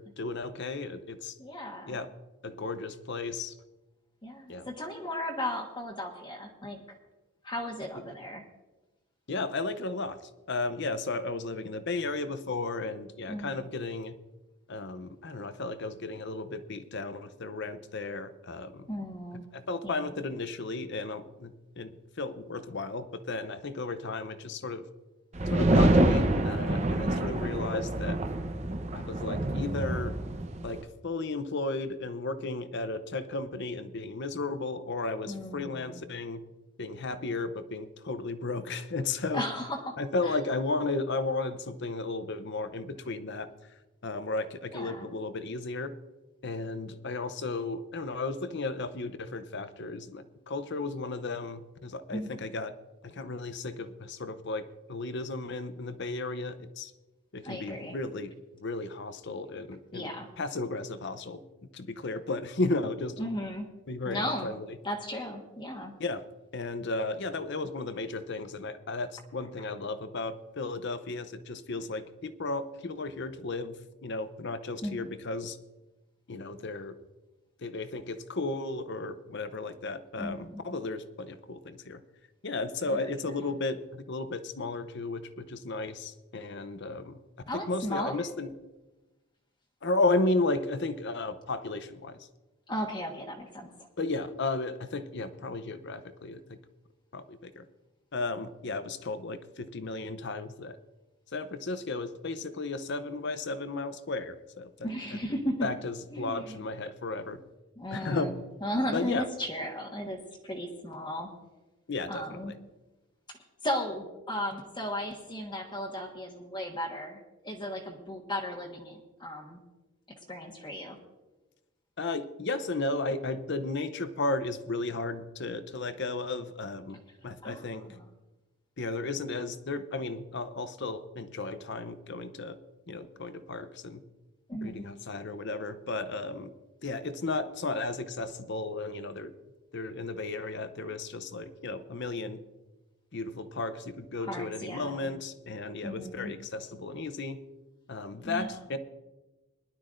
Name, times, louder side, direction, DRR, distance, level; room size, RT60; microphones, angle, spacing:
voice 1, 0.0-1.4 1.9-2.1 2.4-3.6 4.5-4.7 8.1-8.2 9.3-10.2 10.5-14.2 14.7-18.9 19.5-21.9 22.2-24.9 25.5-28.2 28.9-30.1 30.6-36.4 36.8-39.4 40.0-43.5 44.0-45.9 46.4-52.7 53.0-56.9 57.3-58.3 58.6-60.1 60.4-61.4 61.7-63.3 63.9-64.7 66.0-66.3 66.5-75.6 76.3-77.0 77.6-82.0 82.4-87.2 87.5-88.5 89.8-92.3 94.0-96.6 97.1-97.6 98.1-100.8 101.3-105.2 105.6-107.4 107.9-108.3 108.9-109.3 111.9-112.6 122.0-127.9 128.8-132.6 132.9-134.0 134.6-136.5 136.8-139.3 139.7-142.4 143.1-147.4 147.9-148.8, left 3 dB, 55° left, 11 dB, 0.7 m, -34 dB
voice 2, 1.4-2.0 4.2-6.8 7.4-8.4 13.3-13.6 18.9-19.4 19.8-20.1 35.3-36.0 39.3-40.0 40.2-40.4 44.7-45.1 52.1-52.4 57.4-58.0 59.9-60.3 63.2-63.7 64.0-64.5 64.8-65.9 74.8-75.2 80.2-80.6 82.9-83.0 87.5-88.3 92.7-93.9 104.8-105.7 106.1-106.6 107.8-108.3 108.6-111.3 112.1-112.5 113.6-117.2 117.4-119.6 120.3-121.0 127.4-128.0 134.5-134.8 144.2-145.1 145.8-146.3 148.3-148.7, left 1 dB, 20° left, 1 dB, 1.3 m, -36 dB
sound 1, 25.4-30.8, right 1 dB, 30° right, 0.7 m, -26 dB
20.5 x 11.5 x 2.6 m, 1.1 s
head